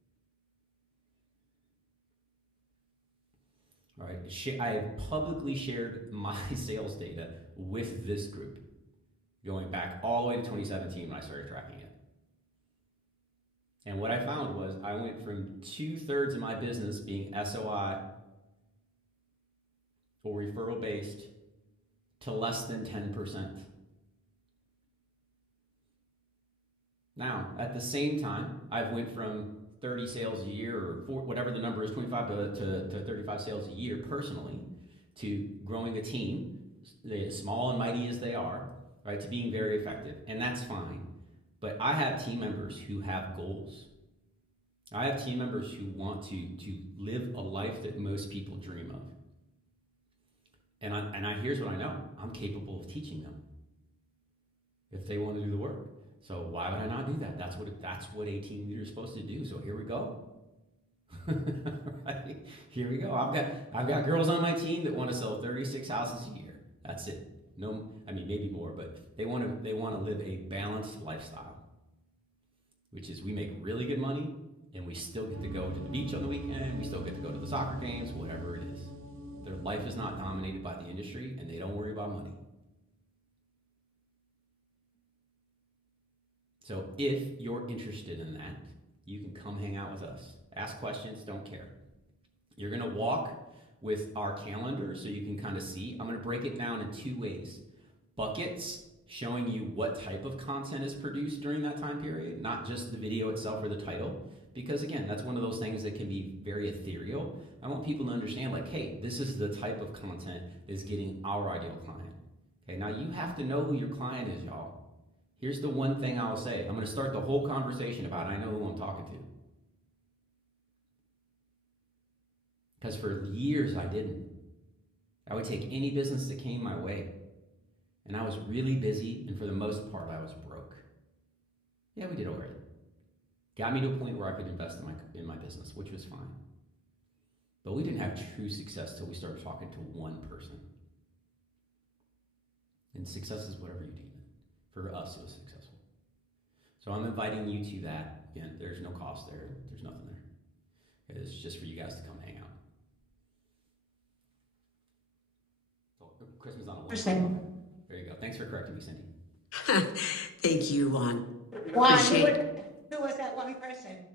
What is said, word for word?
All right, I publicly shared my sales data with this group, going back all the way to twenty seventeen when I started tracking it. And what I found was I went from two-thirds of my business being S O I or referral-based to less than ten percent. Now, at the same time, I've went from thirty sales a year, or four, whatever the number is, twenty-five to, to, to thirty-five sales a year personally, to growing a team, as small and mighty as they are, right, to being very effective, and that's fine. But I have team members who have goals. I have team members who want to, to live a life that most people dream of. And, I, and I, here's what I know. I'm capable of teaching them if they want to do the work. So why would I not do that? That's what, that's what a team leader is supposed to do. So here we go. Right? Here we go. I've got, I've got girls on my team that want to sell thirty-six houses a year. That's it. No, I mean, maybe more, but they want to, they want to live a balanced lifestyle, which is we make really good money and we still get to go to the beach on the weekend. We still get to go to the soccer games, whatever it is. Their life is not dominated by the industry and they don't worry about money. So if you're interested in that, you can come hang out with us. Ask questions, don't care. You're gonna walk with our calendar so you can kind of see. I'm gonna break it down in two ways. Buckets, showing you what type of content is produced during that time period, not just the video itself or the title. Because again, that's one of those things that can be very ethereal. I want people to understand, like, hey, this is the type of content that's getting our ideal client. Okay, now you have to know who your client is, y'all. Here's the one thing I'll say. I'm gonna start the whole conversation about I know who I'm talking to. Because for years I didn't. I would take any business that came my way. And I was really busy, and for the most part, I was broke. Yeah, we did all right. Got me to a point where I could invest in my, in my business, which was fine. But we didn't have true success till we started talking to one person. And success is whatever you deem it. For us, it was successful. So I'm inviting you to that. Again, there's no cost there. There's nothing there. It's just for you guys to come hang out. So Christmas on a Wednesday. There you go. Thanks for correcting me, Cindy. Thank you, Juan. Juan, who was that one person?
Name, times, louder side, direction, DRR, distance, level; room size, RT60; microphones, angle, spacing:
voice 1, 4.0-7.3 7.6-8.5 9.4-11.9 13.8-18.0 20.2-21.3 22.2-23.6 27.2-29.4 29.8-34.6 35.2-36.4 36.8-38.6 39.0-41.0 41.6-43.9 44.9-49.0 50.8-53.3 54.9-55.8 56.2-60.1 61.1-66.6 66.8-67.2 67.6-68.9 69.2-71.5 72.9-74.3 74.7-78.9 79.4-82.3 86.6-88.5 89.1-91.7 92.6-93.3 93.8-97.6 98.2-98.8 99.1-104.1 104.5-107.3 107.6-112.1 112.7-114.7 115.4-119.2 122.8-124.2 125.3-127.0 128.0-130.8 132.0-132.5 133.6-136.3 137.6-140.6 142.9-143.9 144.8-145.6 146.8-148.0 148.3-150.2 151.1-152.5 156.0-156.1 156.4-157.0 157.9-159.0, right 1 dB, 25° right, 2 dB, 1.1 m, -35 dB
sound 1, 75.3-80.4, right 1 dB, 65° right, 0.8 m, -41 dB
voice 2, 156.9-157.2 161.5-162.3 162.9-164.0, left 1 dB, ahead, -4 dB, 2.0 m, -27 dB
voice 3, 159.5-161.2 161.9-162.3, left 3 dB, 75° left, 8 dB, 0.7 m, -28 dB
11.0 x 7.2 x 2.9 m, 0.99 s
head